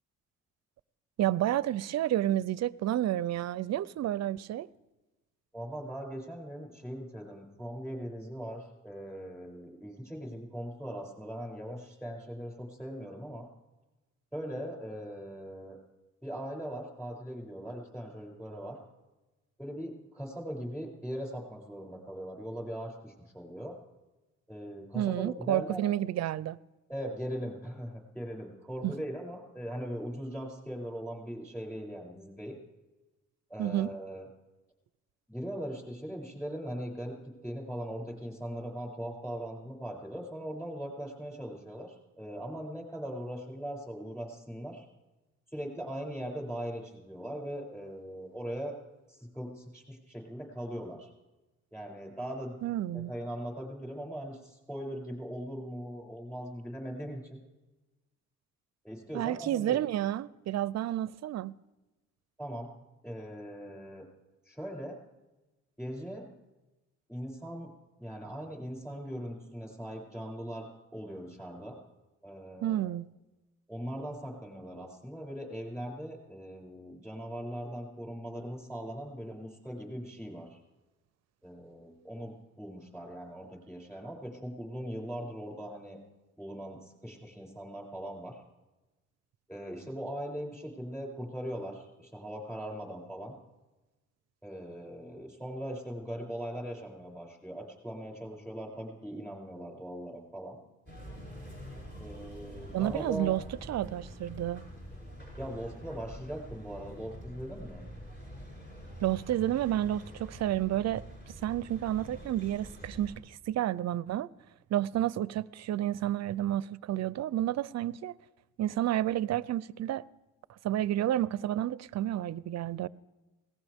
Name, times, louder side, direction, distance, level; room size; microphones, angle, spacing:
voice 1, 1.2-4.7 24.9-26.6 28.8-28.9 33.6-33.9 52.6-53.1 59.1-61.5 72.6-73.1 102.7-103.4 103.7-104.6 109.0-111.0 111.4-114.3 114.7-118.1 118.6-120.0 120.6-122.9, right 13 dB, 60° right, 0.5 m, -30 dB
voice 2, 5.5-13.5 14.3-15.8 16.2-18.8 19.6-23.7 24.5-25.8 26.9-32.6 33.5-34.3 35.3-44.9 45.5-48.7 49.1-51.1 51.7-52.6 52.9-57.4 58.8-59.8 62.4-62.7 63.0-64.1 64.5-65.0 65.8-66.3 67.1-67.7 68.0-71.8 72.2-73.0 73.7-80.6 81.4-86.0 86.4-88.4 89.5-93.3 94.4-100.6 102.0-103.3 105.4-107.9, equal, 10° left, 7.3 m, -40 dB
sound 1, 100.9-113.2, equal, 35° left, 7.1 m, -46 dB
21.0 x 18.5 x 3.6 m
cardioid pair, 90°, 30 cm